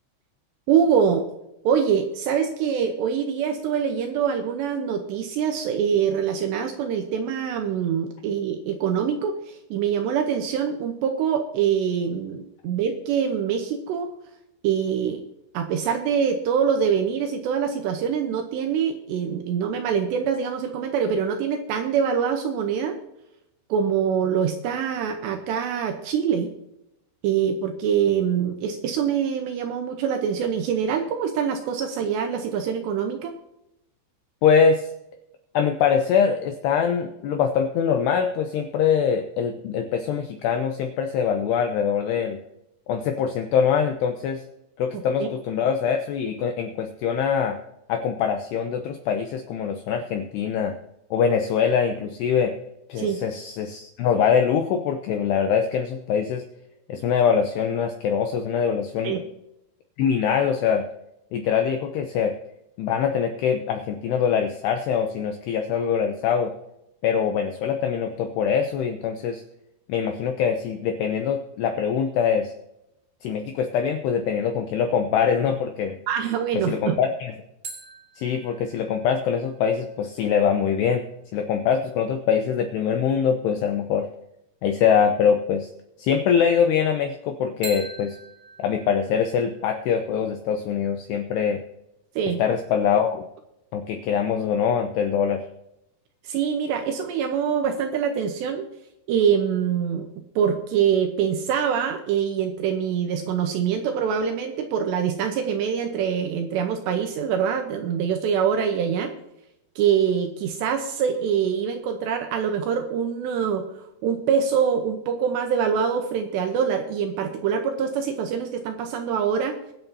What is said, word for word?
Hugo, oye, ¿sabes que hoy día estuve leyendo algunas noticias eh, relacionadas con el tema mm, eh, económico y me llamó la atención un poco eh, ver que México, eh, a pesar de todos los devenires y todas las situaciones, no tiene, y y no me malentiendas, digamos, el comentario, pero no tiene tan devaluada su moneda como lo está acá Chile, eh, porque mm, es- eso me, me llamó mucho la atención. En general, ¿cómo están las cosas allá en la situación económica? Pues, a mi parecer, están lo bastante normal, pues siempre el el peso mexicano siempre se evalúa alrededor del once por ciento anual, entonces creo que estamos Ok. acostumbrados a eso y cue en cuestión a a comparación de otros países como lo son Argentina o Venezuela, inclusive, pues Sí, es es nos va de lujo porque la verdad es que en esos países es una devaluación asquerosa, es una devaluación sí, criminal, o sea, literal dijo que se van a tener que Argentina dolarizarse, o si no es que ya se ha dolarizado, pero Venezuela también optó por eso, y entonces me imagino que si dependiendo, la pregunta es, si México está bien, pues dependiendo con quién lo compares, ¿no? Porque, ah, pues bueno, si lo comparas, sí, porque si lo comparas con esos países, pues sí le va muy bien. Si lo comparas pues, con otros países de primer mundo, pues a lo mejor ahí se da, pero pues siempre le ha ido bien a México porque, pues, a mi parecer es el patio de juegos de Estados Unidos. Siempre está sí. respaldado, aunque queramos o no, ante el dólar. Sí, mira, eso me llamó bastante la atención em, porque pensaba, eh, y entre mi desconocimiento probablemente por la distancia que media entre, entre ambos países, ¿verdad? De donde yo estoy ahora y allá, que quizás eh, iba a encontrar a lo mejor un, uh, un peso un poco más devaluado frente al dólar y en particular por todas estas situaciones que están pasando ahora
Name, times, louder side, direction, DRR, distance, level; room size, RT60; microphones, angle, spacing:
voice 1, 0.7-1.3 1.6-14.1 14.6-15.2 15.5-23.0 23.7-26.5 27.2-33.4 44.9-45.3 53.0-53.2 59.0-59.2 76.1-77.0 92.2-92.4 96.2-98.7 99.1-100.1 100.4-109.1 109.8-119.6, right 7 dB, 75° right, 5 dB, 2.7 m, -24 dB
voice 2, 34.4-34.9 35.5-42.4 42.9-44.4 44.8-47.6 47.9-50.8 51.1-52.5 52.9-56.4 56.9-59.2 60.0-60.9 61.3-62.3 62.8-66.5 67.0-69.4 69.9-72.5 73.2-76.0 76.5-77.3 78.2-81.1 81.3-84.1 84.6-85.7 86.0-88.2 88.6-91.6 92.4-93.2 93.7-95.4, left 7 dB, 85° left, 6 dB, 2.4 m, -23 dB
sound 1, 77.6-81.2 87.6-90.3, right 3 dB, 25° right, 2.4 m, -44 dB
22.5 x 8.0 x 2.8 m, 0.85 s
omnidirectional pair, 5.8 m